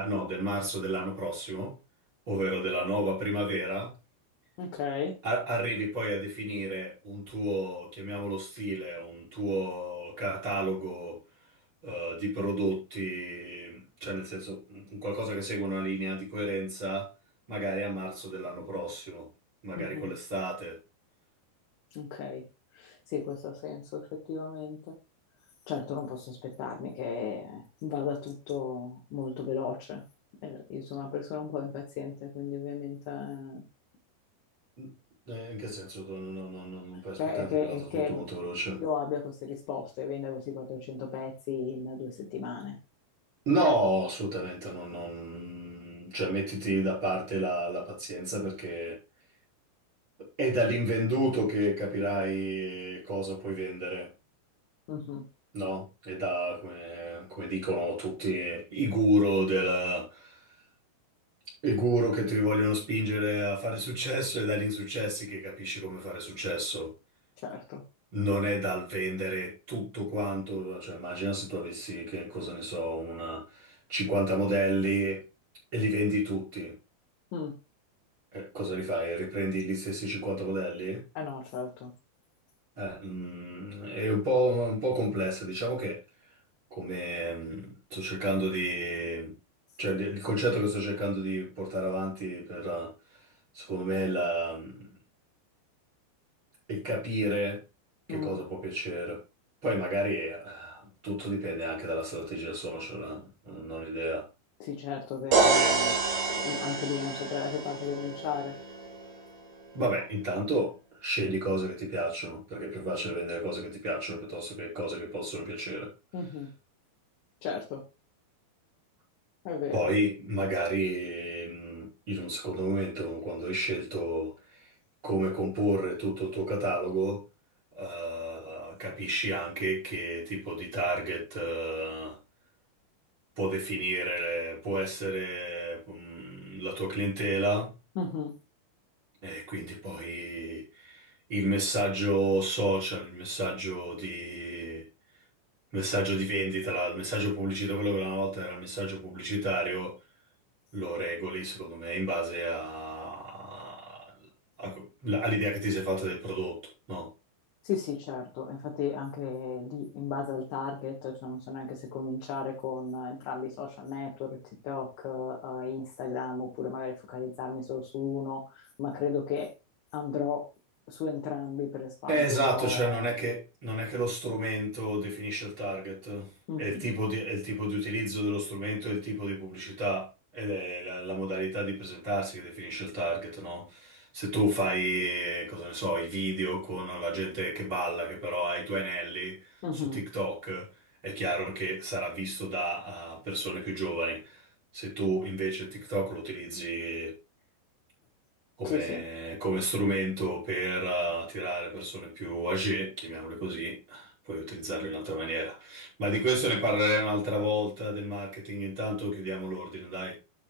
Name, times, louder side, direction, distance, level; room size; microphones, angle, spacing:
voice 1, 0.0-1.8 2.3-3.9 5.2-11.2 11.8-17.1 17.5-19.3 19.6-20.8 34.8-34.9 35.3-38.8 43.5-49.0 50.2-54.1 55.5-60.4 61.6-66.9 68.1-75.2 75.7-76.8 78.3-81.0 82.8-86.0 86.7-89.3 89.8-92.9 93.5-94.9 96.7-97.6 98.1-99.2 99.6-104.2 109.7-110.7 111.0-115.9 119.7-124.7 125.0-127.2 127.7-132.2 133.4-137.7 139.2-144.9 145.7-149.9 150.7-154.1 154.6-156.6 156.9-157.1 172.1-176.3 176.6-189.5 189.9-190.7 191.0-194.4 194.7-197.1 198.6-210.2, right 1 dB, 30° right, 5.5 m, -31 dB
voice 2, 4.6-5.2 19.8-20.1 21.9-22.5 22.7-25.0 25.7-30.0 30.4-33.6 37.2-38.2 38.8-42.8 54.9-55.3 67.4-67.8 77.3-77.5 81.2-81.9 98.1-98.4 104.6-106.0 106.3-108.6 116.1-116.5 117.4-117.8 119.5-119.9 138.0-138.3 157.6-164.4 164.6-169.5 169.9-170.5 170.9-173.1 176.5-176.9 189.6-190.0 198.6-199.0, left 6 dB, 85° left, 4.0 m, -35 dB
sound 1, 105.3-109.2, right 3 dB, 50° right, 3.3 m, -27 dB
12.0 x 7.4 x 2.3 m
omnidirectional pair, 5.2 m